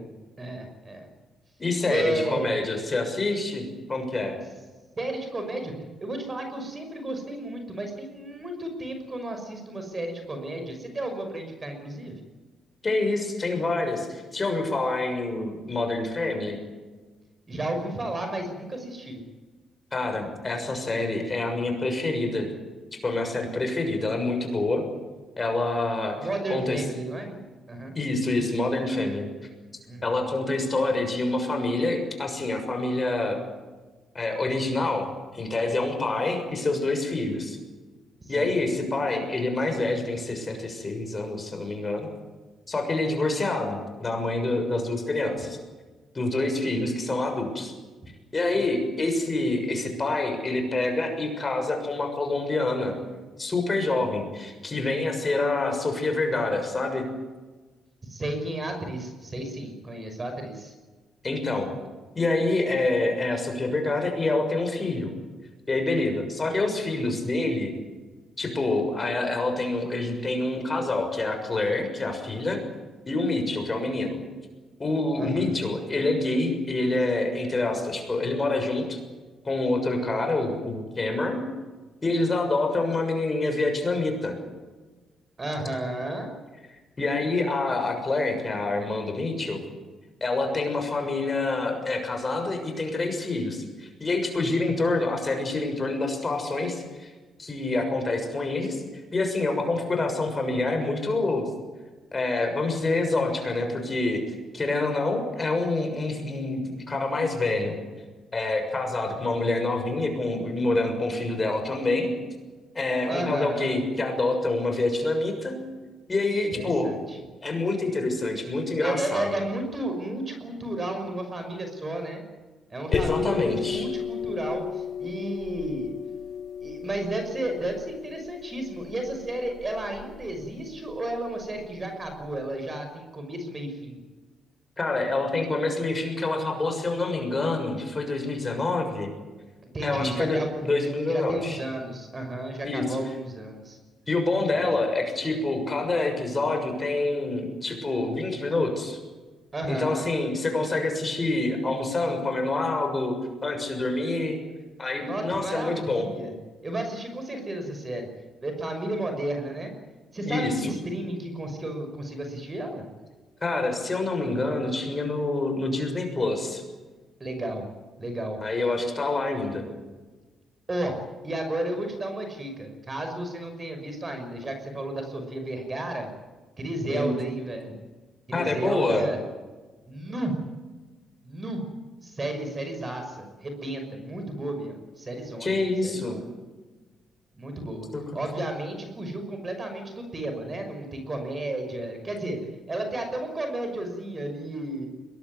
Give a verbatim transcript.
É, E série de é. comédia, você assiste? Como que é? Série de comédia, eu vou te falar que eu sempre gostei muito, mas tem muito tempo que eu não assisto uma série de comédia. Você tem alguma pra indicar, inclusive? Que isso, tem várias. Você já ouviu falar em Modern Family? Já ouvi falar, mas nunca assisti. Cara, essa série é a minha preferida. Tipo, a minha série preferida. Ela é muito boa. Ela Modern conta. Family, não é? Aham. Isso, isso, Modern Family. Ela Uhum. conta a história de uma família, assim, a família é, original, em tese, é um pai e seus dois filhos. E aí, Sim. esse pai, ele é mais velho, tem sessenta e seis anos, se eu não me engano. Só que ele é divorciado da mãe do- das duas crianças, dos dois filhos que são adultos. E aí, esse, esse pai, ele pega e casa com uma colombiana super jovem, que vem a ser a Sofia Vergara, sabe? Sei quem é a atriz. Sei sim, conheço a atriz. Então, e aí é, é a Sofia Vergara e ela tem um filho. E aí, beleza. Só que os filhos dele, tipo, a- ela tem um, ele tem um casal, que é a Claire, que é a filha, e o Mitchell, que é o menino. O, o Aham. Mitchell, ele é gay, e ele é, entre aspas, tipo, ele mora junto com outro cara, o, o Cameron, e eles adotam uma menininha vietnamita. Aham. E aí a, a Claire, que é a irmã do Mitchell, ela tem uma família é, casada e tem três filhos. E aí, tipo, gira em torno, a série gira em torno das situações que acontecem com eles. E assim, é uma configuração familiar muito, é, vamos dizer, exótica, né? Porque, querendo ou não, é um, um, um cara mais velho, é, casado com uma mulher novinha, com, morando com o filho dela também. É um casal Aham. gay que adota uma vietnamita. E aí, Interessante. tipo, é muito interessante, muito É, é, é é engraçado. muito multicultural numa família só, né? É uma família muito Exatamente. multicultural e, e- mas deve ser, deve ser interessantíssimo. E essa série, ela ainda existe ou ela é uma série que já acabou? Ela já tem começo, meio e fim? Cara, ela tem começo, meio e fim, porque ela acabou, se eu não me engano, que foi dois mil e dezenove? É, eu acho Entendi. que foi Já, do- já tem uns dois mil e dezenove. anos. Aham, já acabou há Isso. alguns anos. E o bom dela é que, tipo, cada episódio tem, tipo, vinte minutos. Então, Aham. assim, você consegue assistir almoçando, comendo algo, antes de dormir. Aí, Nossa, que nossa, é muito bom. maravilha! Eu vou assistir com certeza essa série. É Família Moderna, né? Você sabe em que Isso. streaming que, cons- que eu consigo assistir ela? Cara, se eu não me engano, tinha no, no Disney Plus. Legal, legal. Aí eu acho que tá lá ainda. Ó, e agora eu vou te dar uma dica. Caso você não tenha visto ainda, já que você falou da Sofia Vergara, Griselda, hein, Hum. velho? Cara, é boa. Griselda, nu, nu. Série, sériezaça. Rebenta. Muito boa mesmo. Que Sériezona, séries. isso? Muito boa. Obviamente fugiu completamente do tema, né? Não tem comédia. Quer dizer, ela tem até uma comédiazinha ali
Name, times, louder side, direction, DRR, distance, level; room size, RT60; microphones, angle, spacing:
voice 1, 0.4-1.1 1.9-2.7 5.0-12.1 17.5-19.2 26.2-28.0 29.9-30.1 38.3-38.5 58.1-60.7 75.2-75.6 85.4-86.3 113.1-113.7 116.5-117.2 118.8-122.2 122.7-125.9 126.6-134.0 139.6-143.8 144.6-144.7 149.5-150.1 155.0-156.3 156.6-158.1 158.4-159.7 160.1-162.9 167.2-167.7 168.0-168.4 170.7-171.0 171.2-176.1 176.6-177.7 178.3-179.2 179.9-180.3 181.2-181.6 182.0-185.5 185.8-186.2 187.3-187.9 188.1-194.9, right 1 dB, 25° right, 6 dB, 5.8 m, -32 dB
voice 2, 1.6-4.4 12.8-16.6 19.9-22.5 22.9-24.8 25.4-26.2 26.5-26.8 27.9-29.3 30.0-33.4 34.1-37.6 38.3-42.1 42.7-45.6 46.1-47.7 48.3-53.0 53.4-57.1 61.2-61.7 62.1-65.1 65.7-67.7 68.4-72.6 73.1-74.2 74.8-79.0 79.4-81.4 82.0-84.3 87.0-89.6 90.2-97.1 97.4-98.8 99.1-101.5 102.1-104.2 104.5-107.8 108.3-112.1 112.7-115.6 116.1-116.9 117.4-119.3 122.9-123.9 134.8-139.1 139.8-141.6 142.6-143.0 144.1-149.0 149.7-153.2 153.4-154.4 154.8-156.1 160.2-160.7 163.4-166.6 168.4-169.6 176.9-177.1 178.3-179.1 185.4-186.2 187.9-188.0, left 2 dB, 30° left, 5 dB, 6.7 m, -27 dB
sound 1, 122.9-132.3, left 8 dB, 60° left, 1.1 m, -35 dB
22.0 x 20.5 x 9.6 m, 1.3 s
cardioid pair, 90°, 0 cm